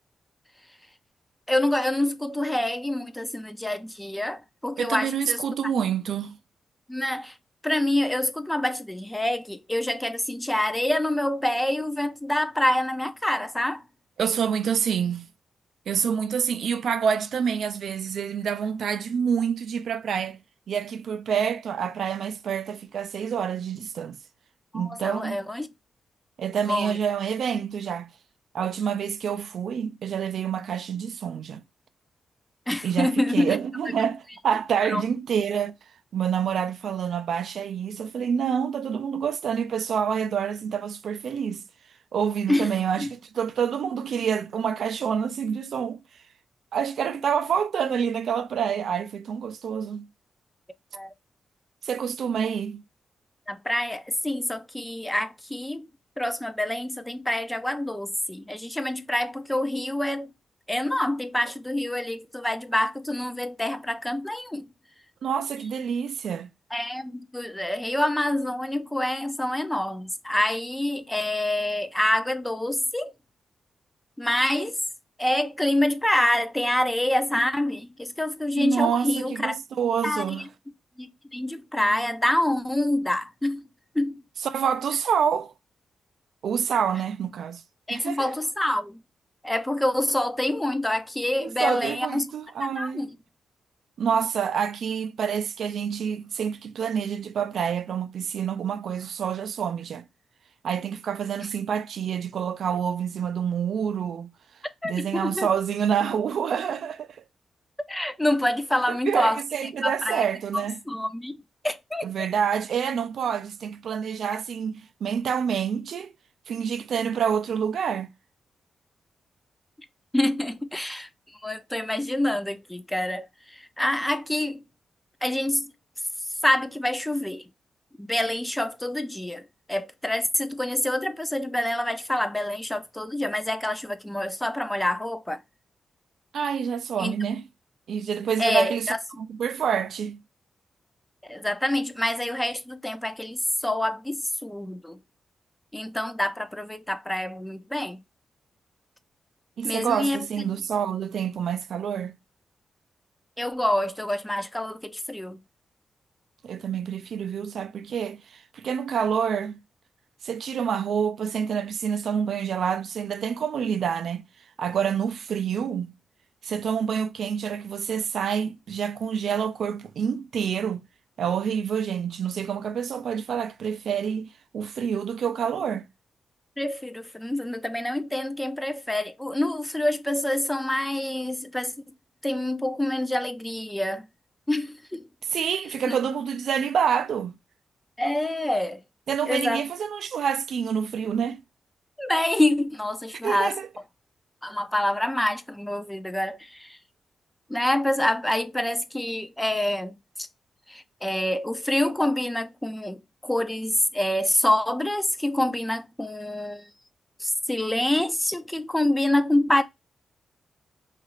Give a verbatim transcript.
Eu não, go- eu não escuto reggae muito assim no dia a dia, porque Eu eu também acho não que se eu escuto escutar, muito. né? Pra mim, eu escuto uma batida de reggae, eu já quero sentir a areia no meu pé e o vento da praia na minha cara, sabe? Eu sou muito assim. Eu sou muito assim. E o pagode também, às vezes, ele me dá vontade muito de ir pra praia. E aqui por perto, a praia mais perto fica a seis horas de distância. Nossa, é lo- Então, é longe? é também já Longe. é um evento já. A última vez que eu fui, eu já levei uma caixa de som já. E já fiquei a tarde Pronto. inteira, o meu namorado falando, abaixa isso. Eu falei, não, tá todo mundo gostando. E o pessoal ao redor, assim, tava super feliz. Ouvindo também. Eu acho que to- todo mundo queria uma caixona, assim, de som. Acho que era o que tava faltando ali naquela praia. Ai, foi tão gostoso. Você costuma ir? Na praia? Sim, só que aqui, próximo a Belém, só tem praia de água doce. A gente chama de praia porque o rio é é enorme. Tem parte do rio ali que tu vai de barco, tu não vê terra pra canto nenhum. Nossa, que delícia. O Rio Amazônico é, são enormes. Aí é, a água é doce, mas é clima de praia, tem areia, sabe? Isso que eu fico, gente, é o Nossa, rio, que cara. gostoso. Areia que nem de praia, dá onda. Só falta o sol. O sal, né, no caso. Aí só falta o sal. É porque o sol tem muito. O Aqui, sol tem Belém é um sol muito. pra cada Ai. um. Nossa, aqui parece que a gente, sempre que planeja de ir pra praia, pra uma piscina, alguma coisa, o sol já some já. Aí tem que ficar fazendo simpatia de colocar o ovo em cima do muro, desenhar um solzinho na rua. Não pode falar O muito pior é que alto, que sempre a dá praia que certo, né? consome. Verdade. É, não pode. Você tem que planejar assim, mentalmente, fingir que tá indo pra outro lugar. Eu tô imaginando aqui, cara. A- Aqui a gente sabe que vai chover. Belém chove todo dia. É, tra- se tu conhecer outra pessoa de Belém, ela vai te falar, Belém chove todo dia, mas é aquela chuva que molha só pra molhar a roupa. Aí já some, Então, né? E já- depois já dá aquele é, sol já- super forte. exatamente. Mas aí o resto do tempo é aquele sol absurdo. Então dá pra aproveitar a praia muito bem. E você Mesmo em gosta, época assim, do de... sol, do tempo mais calor? Eu gosto, eu gosto mais de calor do que de frio. Eu também prefiro, viu? Sabe por quê? Porque no calor, você tira uma roupa, senta na piscina, você toma um banho gelado, você ainda tem como lidar, né? Agora no frio, você toma um banho quente, a hora que você sai, já congela o corpo inteiro. É horrível, gente. Não sei como que a pessoa pode falar que prefere o frio do que o calor. Prefiro frio. Eu também não entendo quem prefere. O- No frio as pessoas são mais. Parece que tem um pouco menos de alegria. Sim, fica todo mundo desanimado. É, Você não vê ninguém exato. fazendo um churrasquinho no frio, né? Bem, nossa, churrasco. É uma palavra mágica no meu ouvido agora. Né? a pessoa- Aí parece que é, é, o frio combina com cores é, sóbrias, que combina com silêncio, que combina com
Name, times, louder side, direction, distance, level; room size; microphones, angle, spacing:
voice 1, 1.5-5.4 6.9-7.4 7.6-13.8 24.7-25.7 26.7-27.0 32.7-33.6 34.9-35.0 42.5-42.7 43.0-43.1 50.9-51.1 53.5-55.9 56.2-60.3 60.7-64.7 66.7-73.1 74.2-74.8 75.2-79.6 80.0-80.5 81.0-83.7 83.9-84.2 87.9-89.0 89.4-92.3 92.8-93.2 104.8-105.5 107.9-110.2 110.9-111.4 111.6-112.3 120.1-124.6 125.2-125.7 126.4-127.5 128.0-135.4 137.0-137.1 138.4-139.0 141.2-145.0 145.7-148.0 149.6-150.3 153.4-155.4 176.6-181.8 182.2-184.1 184.5-185.1 185.9-186.0 188.0-188.8 189.2-189.6 192.0-193.5 194.4-196.8 197.5-200.3 200.7-206.7 207.2-209.6, left 1 dB, 10° left, 0.4 m, -26 dB
voice 2, 4.8-6.4 14.2-15.3 15.9-20.4 20.7-24.2 24.7-25.4 26.4-28.1 28.5-31.6 32.8-35.8 36.1-41.6 42.1-46.0 46.7-50.1 51.8-52.8 65.2-66.5 78.6-80.4 84.4-85.5 86.4-87.6 87.9-88.3 91.4-93.1 94.0-100.0 100.6-104.3 104.8-107.2 108.9-110.8 112.0-116.1 116.5-118.1 136.3-137.4 137.9-138.9 139.2-140.2 149.6-152.2 156.4-159.6 160.2-164.2 164.6-165.9 166.4-170.8 171.2-175.9 185.3-187.3 189.1-191.4 193.2-193.7, right 7 dB, 75° right, 0.3 m, -27 dB
2.9 x 2.4 x 3.0 m
cardioid pair, 95°, 0 cm